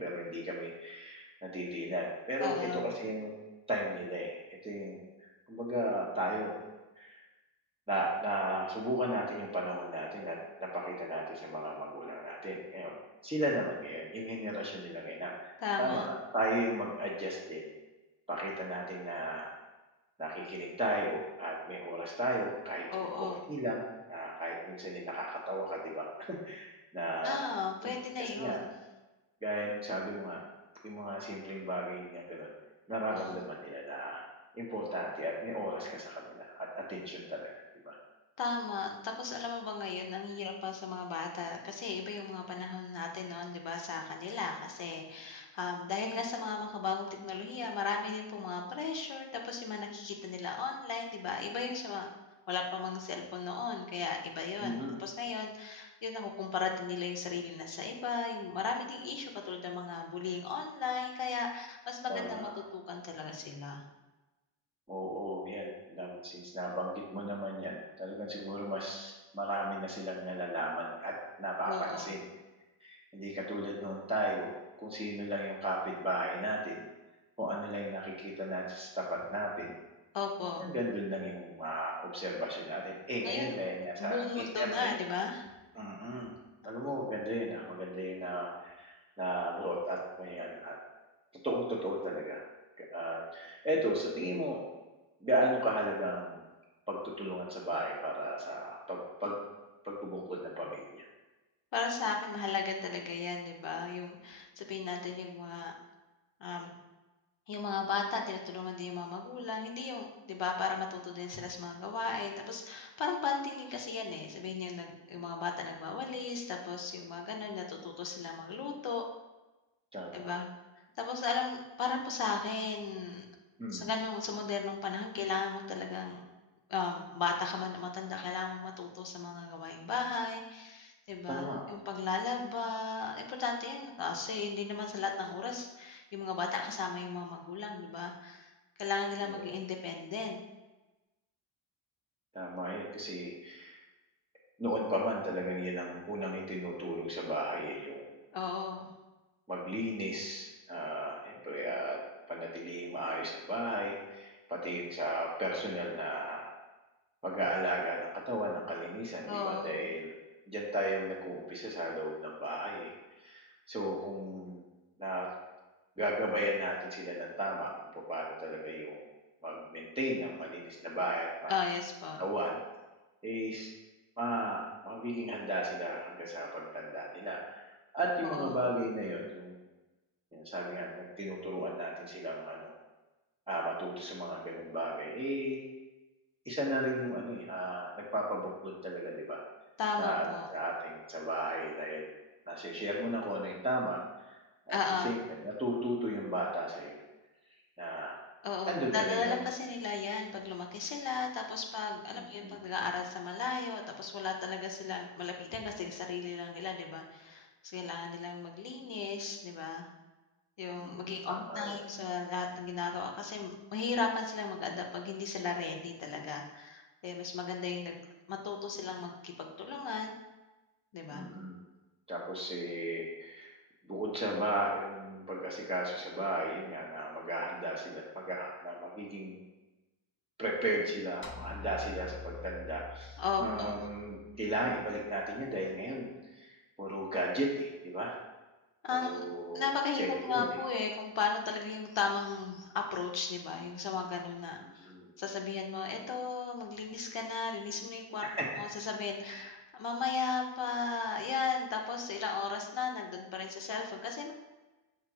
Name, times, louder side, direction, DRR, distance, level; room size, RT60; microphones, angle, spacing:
voice 1, 0.0-3.4 3.7-5.0 5.5-6.6 7.0-7.2 7.9-13.0 13.2-17.7 18.3-19.5 20.2-27.5 27.8-28.6 29.4-30.4 30.8-32.5 32.9-34.2 34.5-37.5 37.8-38.0 54.6-55.0 62.1-62.5 64.9-72.2 72.8-76.8 77.4-79.8 80.6-84.9 85.7-86.3 86.6-90.8 91.4-92.4 92.8-94.6 95.2-96.4 96.9-99.4 99.8-101.1 119.9-120.3 123.6-123.8 131.3-131.6 139.3-139.4 142.3-143.8 144.6-148.1 149.5-152.0 152.3-156.5 157.2-160.1 160.5-162.9 163.2-164.6 165.0-165.3 166.0-169.0 169.4-171.6 172.2-172.6 173.2-173.7 174.2-177.7 177.9-179.6 180.3-182.7 183.5-185.6 186.4-189.4 190.0-192.1 192.5-194.4 194.7-194.8 195.0-197.0 197.8-198.2 198.7-199.4 202.1-202.6 210.8-211.8 221.1-221.6 222.1-223.5 223.9-229.4 230.4-236.5 236.8-238.1 238.9-240.6 244.8-245.1 248.2-248.5 249.3-249.5, right 1 dB, 10° right, -4 dB, 1.0 m, -36 dB
voice 2, 2.4-2.9 15.6-16.1 22.9-23.4 27.2-28.7 33.1-33.4 38.4-52.1 52.5-63.8 71.7-72.2 80.1-80.6 83.2-83.6 84.0-85.5 101.7-105.7 106.4-106.7 107.5-119.0 120.1-120.5 121.0-123.3 123.7-126.2 126.7-138.5 138.8-140.4 148.3-148.9 159.3-159.8 171.5-172.2 178.2-178.6 189.8-190.5 194.7-195.1 198.4-209.9 210.6-218.0 218.3-220.2 220.9-221.3 233.2-233.7 238.8-239.2 239.5-244.9 245.2-248.3 248.6-254.3, left 5 dB, 70° left, 2 dB, 0.8 m, -36 dB
sound 1, 231.2-235.6, left 5 dB, 30° left, 0.4 m, -48 dB
6.6 x 3.0 x 4.8 m, 1.1 s
wide cardioid pair, 165°, 45 cm